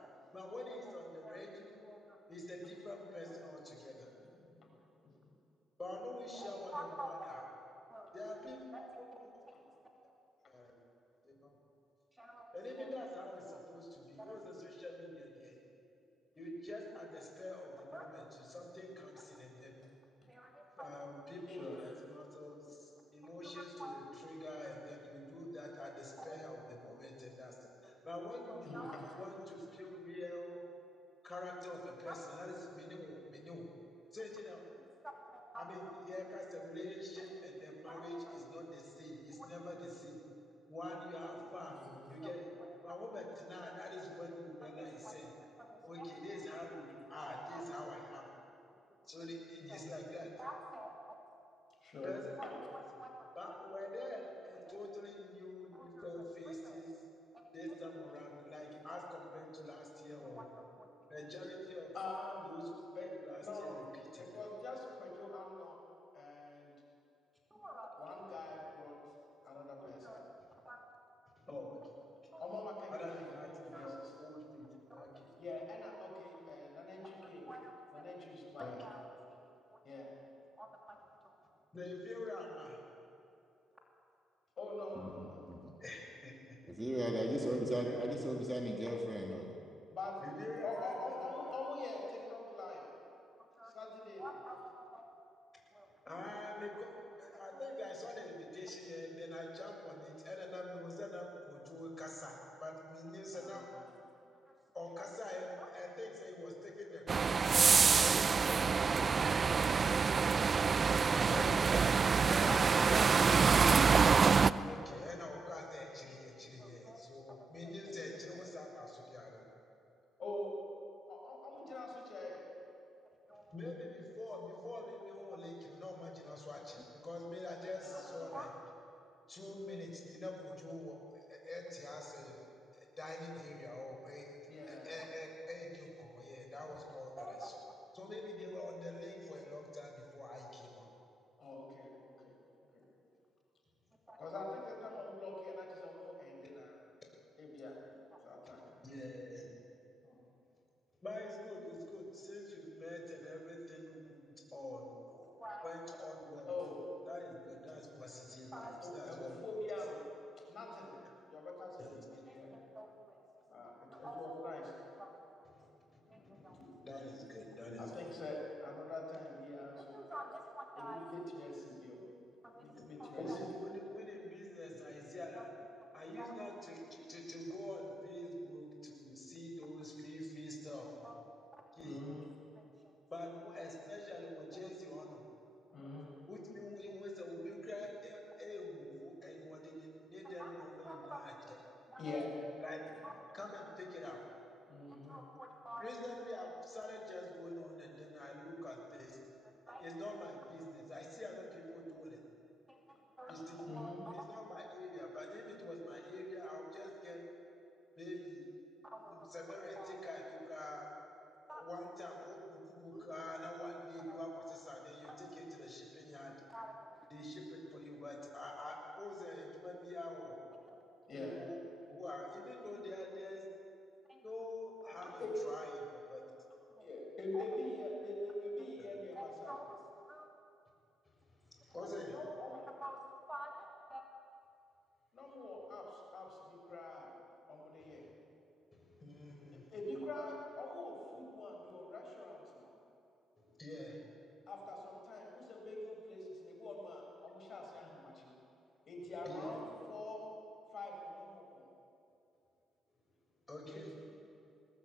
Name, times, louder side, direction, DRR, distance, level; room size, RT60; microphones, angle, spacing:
voice 1, 0.3-1.8 2.3-4.1 5.8-7.4 8.1-8.7 9.0-9.3 10.5-10.7 11.2-11.5 12.5-15.6 16.3-19.8 20.8-30.6 31.2-33.7 34.1-34.6 35.5-40.2 40.7-41.8 42.1-42.5 42.8-45.3 45.8-48.3 49.1-50.3 52.0-52.8 53.4-56.9 57.5-60.5 61.1-61.9 62.4-64.3 71.4-71.9 72.9-75.3 78.6-78.7 81.7-82.8 85.8-86.6 87.3-88.1 90.2-91.6 96.1-96.9 97.1-103.6 104.7-110.0 110.7-111.6 112.1-113.8 114.6-119.4 123.5-128.5 129.3-132.4 132.7-134.3 134.7-137.5 137.9-140.9 148.8-149.5 151.0-155.3 155.6-156.5 157.1-159.5 161.8-162.0 165.5-166.0 166.3-167.8 172.7-172.9 173.2-175.5 175.9-181.1 181.7-182.0 183.1-185.2 186.3-191.6 192.6-192.8 193.3-194.2 195.8-199.2 199.8-202.2 203.3-203.7 204.1-207.2 208.0-208.5 209.1-210.9 211.5-216.3 217.1-220.4 221.2-223.5 224.2-226.2 231.3-232.2 237.8-238.1 238.7-239.7 243.4-244.0 249.3-249.5 253.3-253.9, left 1 dB, 25° left, 0 dB, 7.0 m, -47 dB
voice 2, 1.2-1.5 1.8-2.2 3.3-3.4 6.3-7.3 7.9-8.1 8.7-8.8 9.5-9.6 12.1-12.5 12.8-12.9 13.5-13.6 14.2-14.4 17.9-18.1 20.3-20.9 23.5-24.0 26.2-26.4 27.8-27.9 28.5-28.9 32.0-32.2 35.0-36.0 36.3-36.4 37.9-38.4 39.4-39.5 42.2-42.3 44.6-45.1 45.6-46.4 47.2-47.7 48.7-48.8 49.2-49.3 49.7-49.9 50.4-51.1 52.4-53.1 55.7-56.1 56.5-56.8 57.3-57.5 60.2-60.5 60.8-60.9 67.5-67.9 69.8-70.2 70.6-70.8 72.3-72.4 73.7-73.9 74.9-75.1 77.2-77.7 78.0-78.1 78.6-79.1 79.7-79.8 80.6-81.0 81.2-81.3 84.9-85.7 86.7-89.5 93.4-93.7 94.2-94.6 94.9-95.0 95.7-95.9 105.6-105.7 116.6-117.0 121.6-121.8 123.3-123.4 127.9-128.0 128.3-128.5 135.0-135.1 137.2-137.5 144.1-144.2 155.4-155.7 158.5-158.7 162.3-163.2 163.9-164.2 165.0-165.1 165.3-165.5 166.1-166.6 169.7-171.0 172.4-172.7 173.0-173.4 175.3-175.5 176.2-176.3 181.0-181.2 181.5-181.6 182.6-182.7 190.4-190.5 190.8-191.2 191.9-192.2 193.0-193.1 195.1-195.8 199.7-199.8 202.7-204.1 208.8-209.3 209.8-210.0 211.5-211.6 212.9-213.1 214.1-214.2 215.0-215.2 216.2-217.0 224.1-224.2 224.9-225.1 226.8-226.9 227.3-227.4 229.1-230.3 231.9-232.0 232.5-233.0 233.3-234.0, equal, 10° right, 0 dB, 2.8 m, -45 dB
voice 3, 4.2-4.7 5.0-5.3 9.5-9.6 21.5-21.8 28.6-29.0 41.6-42.1 49.6-49.9 51.8-52.1 61.9-62.5 62.9-63.1 63.4-63.8 64.2-65.8 66.1-66.7 68.0-69.0 69.4-70.2 72.4-73.9 75.4-77.5 77.9-78.8 79.8-80.2 84.6-85.5 89.9-90.3 90.6-92.8 93.7-94.3 103.3-103.8 111.3-111.4 112.4-114.0 114.6-115.0 117.8-118.1 120.2-120.5 121.1-122.4 127.8-128.4 129.3-129.5 134.5-134.9 141.4-142.3 142.7-142.8 144.2-146.9 147.4-147.7 148.2-148.8 150.0-150.3 156.4-156.8 158.8-160.1 160.5-160.9 161.3-162.7 163.5-164.7 166.1-166.7 167.8-170.0 170.7-172.0 172.6-173.3 181.8-182.2 185.7-186.1 192.0-192.3 194.7-195.2 203.6-204.0 221.1-221.4 225.2-225.3 226.8-229.6 231.8-232.7 235.1-237.1 237.5-238.0 239.7-242.7 244.5-248.3 248.9-250.3 250.7-251.6 253.7-254.0, left 2 dB, 50° left, 0 dB, 7.3 m, -46 dB
sound 1, 107.1-114.5, right 5 dB, 40° right, 0.6 m, -27 dB
22.0 x 18.5 x 8.7 m, 2.6 s
cardioid pair, 90°, 0 cm